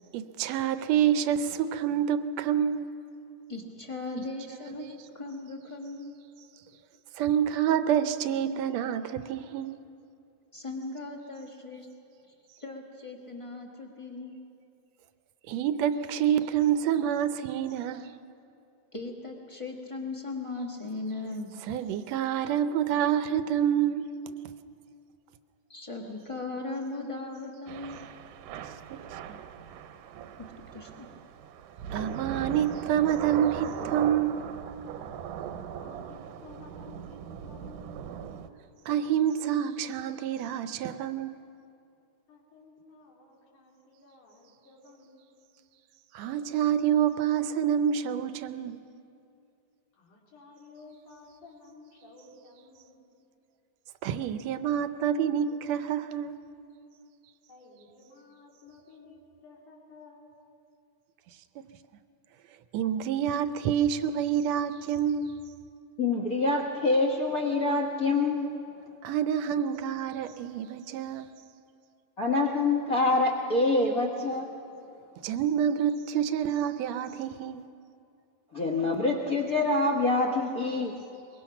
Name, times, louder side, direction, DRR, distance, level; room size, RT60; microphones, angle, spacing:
voice 1, 0.1-2.9 4.8-5.0 7.2-9.8 15.5-18.1 21.7-24.5 29.3-29.4 31.9-34.5 38.9-41.4 46.1-48.8 54.0-56.3 61.6-61.7 62.7-65.4 69.0-71.3 75.2-77.6, right 9 dB, 75° right, 11 dB, 1.7 m, -27 dB
voice 2, 3.5-4.9 5.1-6.1 10.5-11.9 12.6-14.4 18.9-21.5 25.7-28.0 30.7-31.1, left 3 dB, 30° left, 1 dB, 0.5 m, -38 dB
Thunder / Rain, 27.7-38.5, right 8 dB, 90° right, 2.4 m, -39 dB
voice 3, 35.6-38.1 42.3-45.4 50.0-53.1 57.5-60.3, left 3 dB, 90° left, -3 dB, 4.7 m, -53 dB
voice 4, 66.0-68.5 72.2-74.5 78.5-80.9, left 2 dB, 60° left, 1 dB, 0.9 m, -25 dB
23.5 x 22.0 x 5.9 m, 2.6 s
omnidirectional pair, 3.5 m